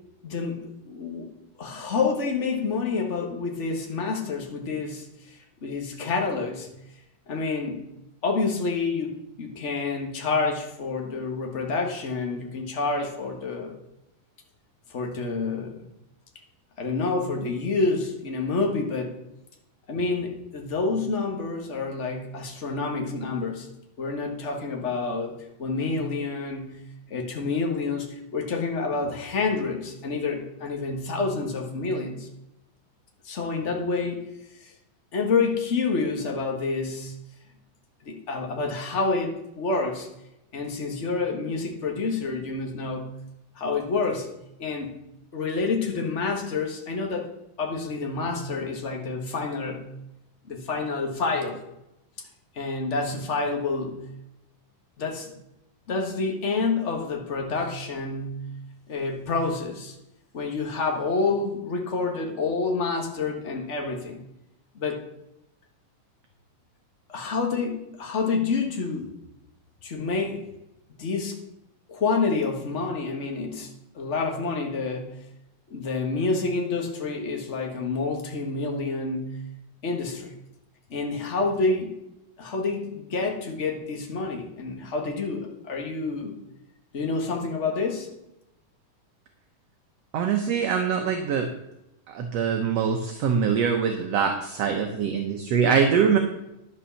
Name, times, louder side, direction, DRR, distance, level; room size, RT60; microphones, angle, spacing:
voice 1, 0.2-1.3 1.6-6.7 7.3-7.9 8.2-13.8 14.9-15.8 16.8-19.2 19.9-23.7 24.0-26.8 27.1-32.3 33.2-34.2 34.6-34.7 35.1-37.1 38.0-40.1 40.5-43.1 43.5-44.3 44.6-45.0 45.3-47.3 47.6-49.9 50.5-51.6 52.2-52.3 52.5-54.1 55.0-55.3 55.9-58.6 58.9-60.0 60.3-64.2 64.7-65.1 67.1-69.1 69.8-70.5 71.0-71.5 71.9-75.2 75.7-79.4 79.8-80.3 80.9-81.9 82.4-86.4 86.9-88.1, left 4 dB, 65° left, 2 dB, 0.7 m, -28 dB
voice 2, 90.1-91.5 92.1-96.2, right 6 dB, 65° right, 4 dB, 1.7 m, -23 dB
11.5 x 6.3 x 7.0 m, 0.86 s
omnidirectional pair, 3.8 m